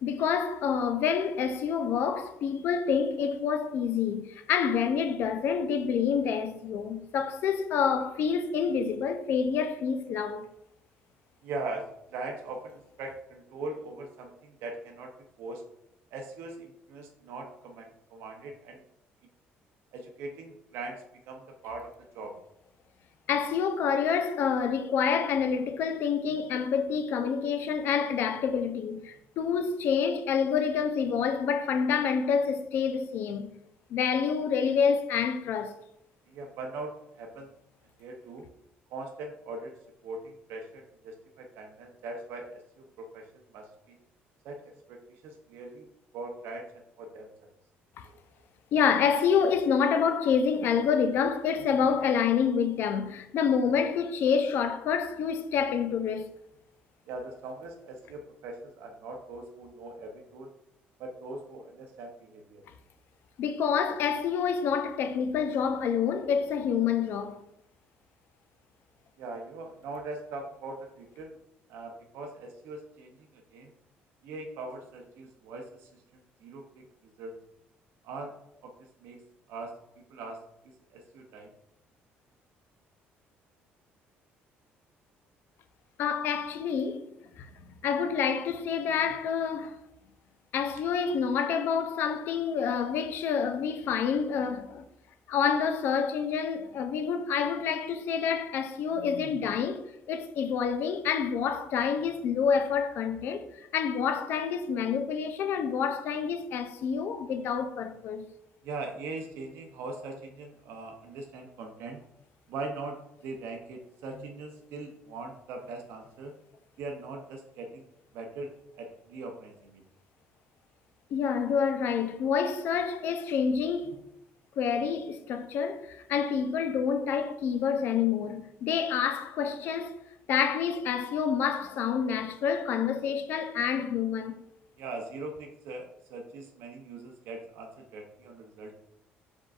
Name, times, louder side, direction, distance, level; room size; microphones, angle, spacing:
voice 1, 0.0-10.5 23.3-33.5 33.9-35.7 48.0-48.1 48.7-56.3 63.4-67.4 86.0-87.0 87.4-87.5 87.8-89.8 90.5-94.9 95.3-103.4 103.7-108.2 121.1-124.0 124.6-130.0 130.3-134.4, left 7 dB, 60° left, 0.4 m, -28 dB
voice 2, 11.4-15.1 15.4-15.6 16.1-18.9 19.9-22.3 36.3-37.5 38.0-38.5 38.9-39.8 40.0-44.0 44.4-45.9 46.1-47.3 48.0-48.2 57.1-60.5 61.0-62.6 69.2-71.3 71.7-73.7 74.2-76.0 76.4-77.3 78.0-78.3 78.6-79.2 79.5-79.8 80.1-80.4 80.6-81.5 108.6-112.0 112.5-116.3 116.8-118.5 118.8-119.8 134.8-138.8, right 3 dB, 80° right, 0.6 m, -41 dB
4.8 x 3.7 x 2.4 m
cardioid pair, 150°, 4 cm